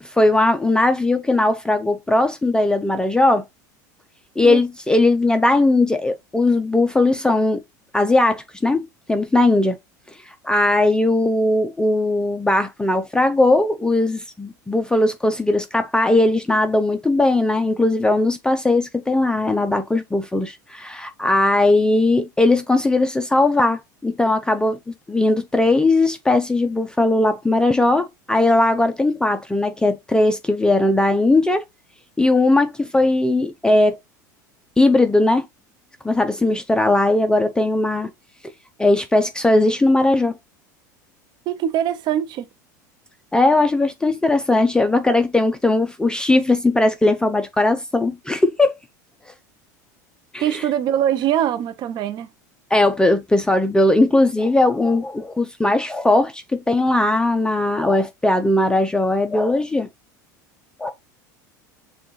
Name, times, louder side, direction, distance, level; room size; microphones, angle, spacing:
voice 1, 0.0-3.4 4.4-7.6 7.9-8.8 9.1-9.8 10.2-24.8 25.1-31.6 32.2-34.0 34.8-35.4 36.0-38.1 38.8-40.3 43.3-48.7 50.3-50.7 52.7-59.9 60.8-60.9, left 2 dB, 10° left, 0.5 m, -18 dB
voice 2, 41.5-42.5 50.4-52.3, right 11 dB, 50° right, 0.6 m, -22 dB
6.9 x 2.3 x 3.1 m
hypercardioid pair, 95°, 10 cm